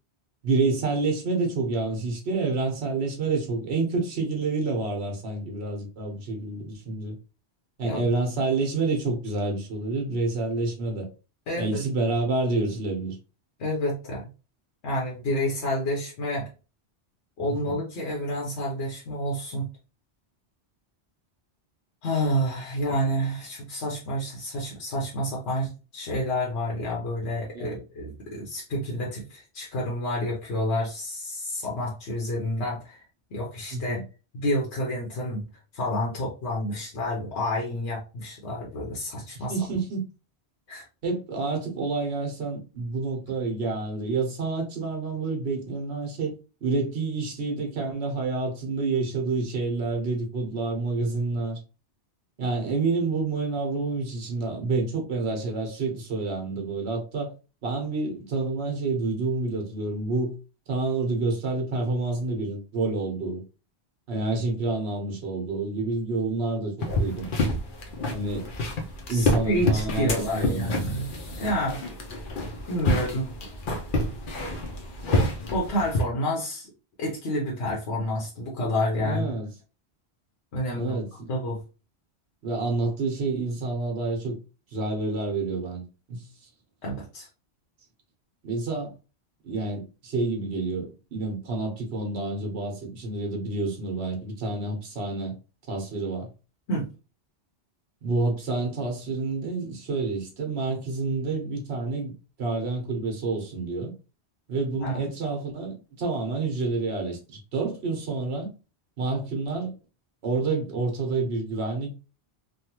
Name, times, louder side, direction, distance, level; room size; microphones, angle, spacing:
voice 1, 0.4-7.1 7.8-11.1 11.6-13.2 17.6-17.8 27.5-27.8 33.7-34.0 39.5-40.0 41.0-46.3 46.6-51.6 52.4-57.3 57.6-60.4 60.7-63.4 64.1-67.3 68.1-68.5 69.1-70.8 79.0-79.5 80.7-81.1 82.4-84.4 84.7-86.2 88.4-88.9 89.4-95.4 95.7-96.3 98.0-102.1 102.4-103.9 104.5-108.5 109.0-109.7 110.2-111.9, right 3 dB, 70° right, 1.2 m, -28 dB
voice 2, 11.5-11.8 13.6-14.3 14.8-16.5 17.4-19.7 22.0-33.0 33.3-34.0 34.3-35.4 35.7-39.5 40.7-40.8 69.1-71.8 72.7-73.3 75.5-76.7 77.0-79.3 80.5-81.0 81.3-81.6 86.8-87.3 96.7-96.9 104.8-105.1, equal, 80° left, 1.1 m, -29 dB
sound 1, 66.8-76.0, left 1 dB, 60° left, 0.7 m, -28 dB
3.3 x 2.3 x 2.8 m
omnidirectional pair, 1.1 m